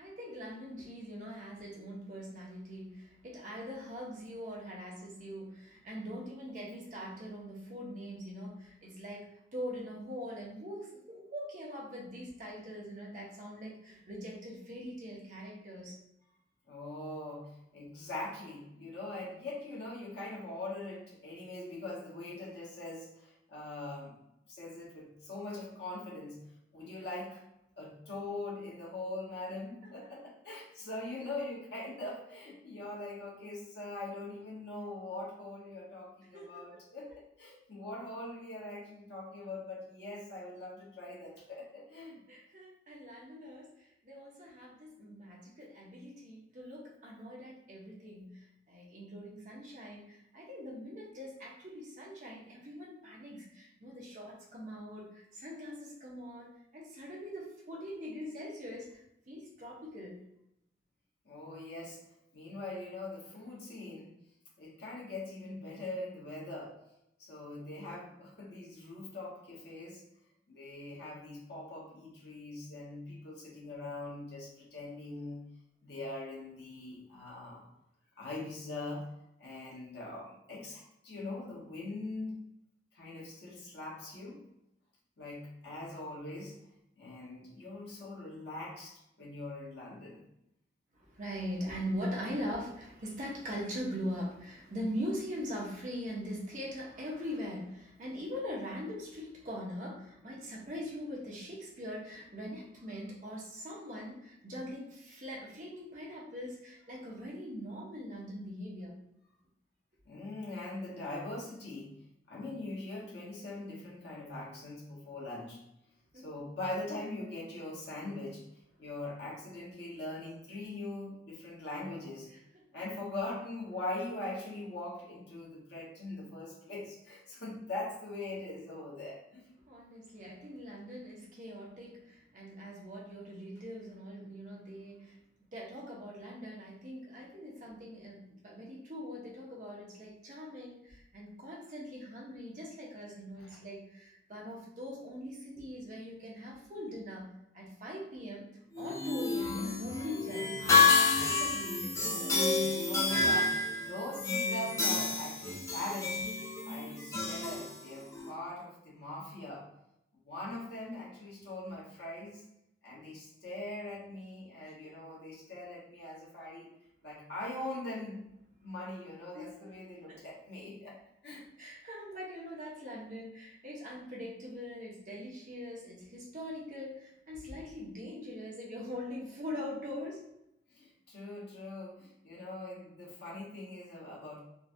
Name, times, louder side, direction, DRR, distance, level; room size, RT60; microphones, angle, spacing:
voice 1, 0.0-16.0 36.3-36.8 37.5-37.6 42.3-60.2 90.9-109.0 116.1-116.3 122.5-122.7 129.7-135.2 135.5-148.5 148.8-150.9 151.2-152.5 164.6-164.7 169.3-169.5 170.1-170.3 171.6-180.2, equal, 45° right, -3 dB, 0.8 m, -42 dB
voice 2, 16.7-24.1 24.5-26.4 26.7-27.4 27.8-42.2 61.2-62.0 62.3-64.1 64.6-66.8 67.2-70.0 70.5-75.4 75.8-77.7 78.2-79.1 79.4-82.3 82.9-84.4 85.2-86.6 87.0-90.2 110.0-111.9 112.3-115.6 116.1-118.4 118.8-122.3 122.7-129.4 143.4-143.6 152.8-156.2 156.6-159.7 160.3-162.4 162.8-166.7 167.0-168.3 168.6-171.0 171.2-171.5 180.7-184.4, left 2 dB, 70° left, -5 dB, 1.2 m, -42 dB
sound 1, 148.8-158.3, left 3 dB, 15° left, 0.4 m, -29 dB
3.8 x 2.3 x 2.7 m, 0.83 s
head